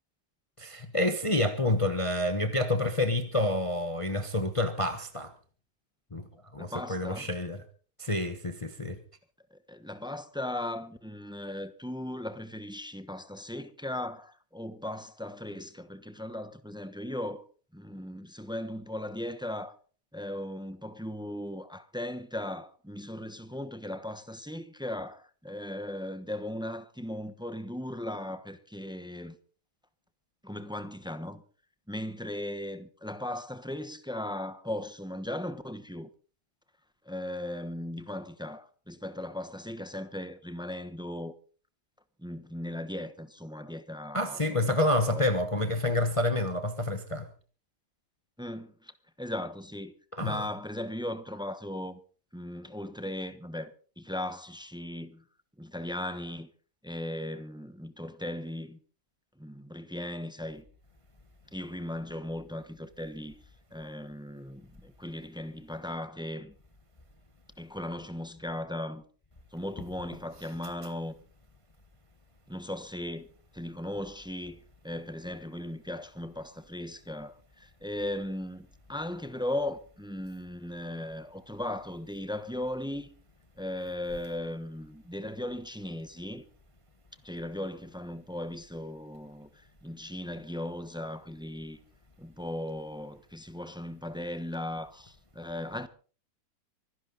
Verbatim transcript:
Eh sì, appunto, il, il mio piatto preferito in assoluto è la pasta. La Non so, poi devo pasta? scegliere. Sì, sì, sì, sì. Eh, La pasta, mm, eh, tu la preferisci pasta secca o pasta fresca? Perché fra l'altro, per esempio, io, mm, seguendo un po' la dieta eh, un po' più attenta, mi sono reso conto che la pasta secca eh, devo un attimo un po' ridurla perché come quantità, no? Mentre la pasta fresca posso mangiarne un po' di più ehm, di quantità rispetto alla pasta secca, sempre rimanendo in- nella dieta, insomma, una dieta Ah sì, questa cosa non la un sapevo, come che fa ingrassare meno la pasta fresca. Mm, esatto, sì, ma Ah, per esempio io ho trovato, mh, oltre, vabbè, i classici italiani, ehm, i tortelli mh, ripieni, sai, io qui mangio molto anche i tortelli, ehm, quelli ripieni di patate e con la noce moscata, sono molto buoni, fatti a mano, non so se, se li conosci, eh, per esempio, quelli mi piace come pasta fresca. Ehm, anche però mh, eh, ho trovato dei ravioli, ehm, dei ravioli cinesi, cioè i ravioli che fanno un po', hai visto in Cina, gyoza, quelli un po' che si cuociono in padella, eh, anche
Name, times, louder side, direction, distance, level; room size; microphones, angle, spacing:
voice 1, 0.6-5.3 6.1-6.3 6.5-7.6 8.0-9.0 44.1-47.3 50.1-50.5, left 1 dB, 20° left, 1.1 m, -28 dB
voice 2, 6.6-7.3 9.5-17.4 17.7-19.8 20.1-29.4 30.4-31.4 31.9-36.1 37.0-41.3 42.2-44.7 45.1-45.2 48.4-48.9 49.2-49.9 50.2-52.0 52.3-55.2 55.6-56.5 56.8-58.8 59.4-60.6 61.5-63.4 63.7-66.5 67.6-69.0 69.5-71.1 72.5-73.3 73.5-83.1 83.6-86.4 87.2-91.8 92.2-95.9, left 1 dB, 5° right, 0.7 m, -37 dB
24.5 x 11.5 x 4.0 m
omnidirectional pair, 1.8 m